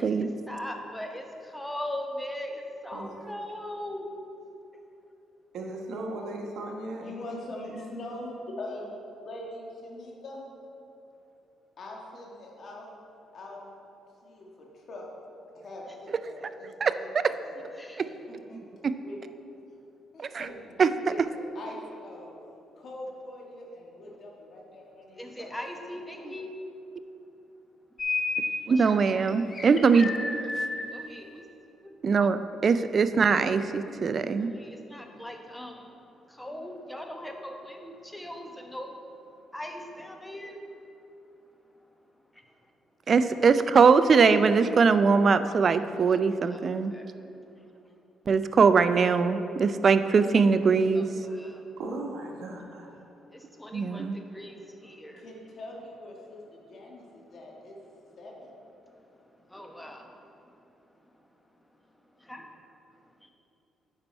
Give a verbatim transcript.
Please. Stop, but it's cold, Nick. It's so cold. Is the snow released on yet? You want some snow, uh, Lady Shanika? I'll sit in it. I'll, I'll see if a truck has ice, uh, cold for you, and we'll dump it right there. Is it icy, Nikki? No, ma'am. It's gonna be. Okay. No, it's it's not icy today. It's not like um cold. Y'all don't have no wind chills and no ice down there. It's it's cold today, but it's gonna warm up to like forty something. It's cold right now. It's like fifteen degrees. Oh my God. It's twenty-one yeah. degrees here. Can you tell me where Sister Janice is at? It's seven. Oh wow.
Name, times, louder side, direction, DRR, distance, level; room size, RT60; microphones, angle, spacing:
voice 1, 0.0-4.1 17.8-18.0 25.2-26.5 28.7-29.0 30.9-31.4 31.8-31.9 34.3-35.9 36.3-39.0 39.5-40.6 45.7-45.9 46.4-47.1 50.9-51.6 53.3-55.2 59.5-60.1 62.2-62.5, left 1 dB, 10° left, 3 dB, 0.9 m, -40 dB
voice 2, 5.5-7.1 51.8-53.0, right 2 dB, 75° right, 0 dB, 1.1 m, -37 dB
voice 3, 7.0-8.9 9.2-10.4 11.8-13.0 13.3-13.7 14.2-15.0 15.5-17.5 18.5-19.2 20.1-22.3 22.7-25.5 26.1-26.3 55.2-57.8 58.2-58.6, left 1 dB, 55° left, -2 dB, 1.6 m, -43 dB
sound 1, 28.0-28.5 28.8-30.8, left 3 dB, 40° left, 1.0 m, -31 dB
voice 4, 28.7-30.1 32.0-34.5 43.1-46.9 48.3-51.1 53.7-54.2, right 5 dB, 45° right, 12 dB, 0.4 m, -21 dB
8.8 x 5.3 x 4.4 m, 2.8 s
cardioid pair, 75°, 0 cm